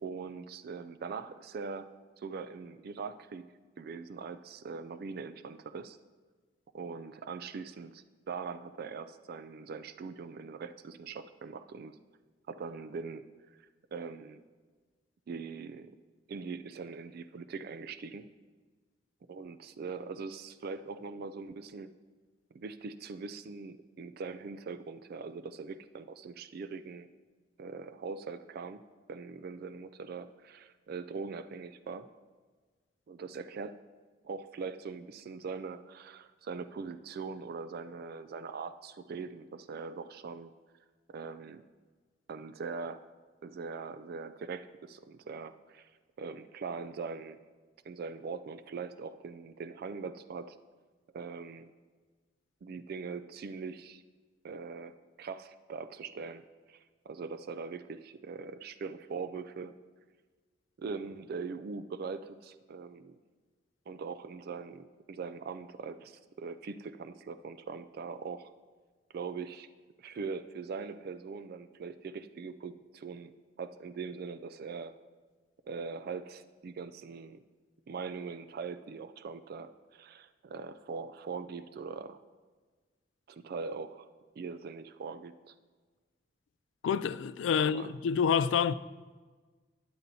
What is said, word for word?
Und ähm, danach ist er sogar im Irakkrieg gewesen als äh, Marineinfanterist. Und anschließend daran hat er erst sein, sein Studium in den Rechtswissenschaften gemacht und hat dann den, ähm, die, in die, ist dann in die Politik eingestiegen. Und äh, also es ist vielleicht auch nochmal so ein bisschen wichtig zu wissen mit seinem Hintergrund her, also dass er wirklich dann aus dem schwierigen äh, Haushalt kam, wenn, wenn seine Mutter da äh, drogenabhängig war. Und das erklärt auch vielleicht so ein bisschen seine, seine Position oder seine, seine Art zu reden, dass er ja doch schon ähm, dann sehr, sehr, sehr direkt ist und sehr ähm, klar in seinen, in seinen Worten und vielleicht auch den, den Hang dazu hat, ähm, die Dinge ziemlich äh, krass darzustellen. Also dass er da wirklich äh, schwere Vorwürfe ähm, der E U bereitet ähm, und auch in seinem, in seinem Amt als äh, Vizekanzler von Trump da auch, glaube ich, für, für seine Person dann vielleicht die richtige Position hat, in dem Sinne, dass er äh, halt die ganzen Meinungen teilt, die auch Trump da äh, vor, vorgibt oder zum Teil auch irrsinnig vorgibt. Gut, äh, du hast dann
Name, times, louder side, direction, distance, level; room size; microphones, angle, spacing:
voice 1, 0.0-1.9 2.2-3.5 3.8-6.0 6.7-12.0 12.5-13.2 13.6-14.4 15.3-16.0 16.3-18.3 19.3-21.9 22.5-27.1 27.6-28.8 29.1-32.1 33.1-33.8 34.2-40.5 41.1-41.6 42.3-43.0 43.4-45.9 46.2-47.4 47.8-50.6 51.1-51.7 52.6-54.0 54.4-56.8 57.1-59.7 60.8-63.2 63.9-68.5 69.1-69.7 70.0-74.9 75.7-77.4 77.9-82.2 83.3-84.1 84.4-85.5 87.6-87.9, right 5 dB, 55° right, 0.3 m, -41 dB
voice 2, 86.8-88.7, left 7 dB, 90° left, 0.3 m, -28 dB
12.5 x 9.4 x 2.7 m
head